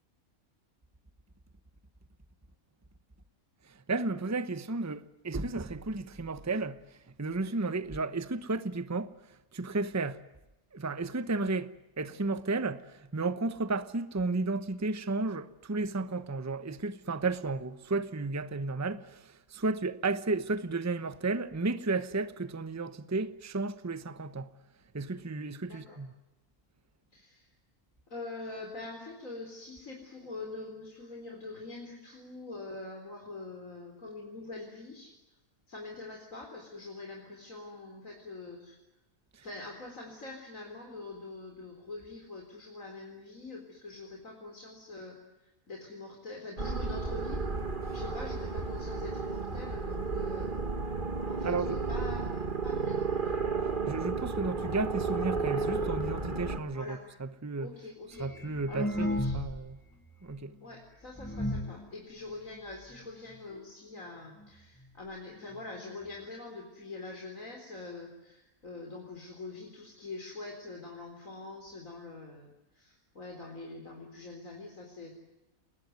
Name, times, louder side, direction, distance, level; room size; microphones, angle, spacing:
voice 1, 3.6-10.2 10.7-24.5 24.9-26.1 39.3-39.4 51.4-51.8 53.9-57.7 58.2-59.1 59.3-59.8 60.2-60.5, right 3 dB, 15° right, 0.8 m, -33 dB
voice 2, 25.7-26.0 27.1-27.5 28.1-35.1 35.7-38.8 39.4-47.4 47.9-50.5 51.3-53.4 56.7-57.0 57.6-59.4 60.6-75.1, left 3 dB, 60° left, 4.4 m, -44 dB
sound 1, 46.6-56.6, right 4 dB, 35° right, 2.4 m, -33 dB
sound 2, 58.1-59.8 60.1-60.2 60.7-60.8 61.2-61.8 62.6-62.7 62.9-63.0 63.3-63.6 64.4-64.5 64.8-64.9 65.5-65.6 65.9-66.0, left 1 dB, 10° left, 1.6 m, -33 dB
29.5 x 20.0 x 9.5 m
omnidirectional pair, 1.5 m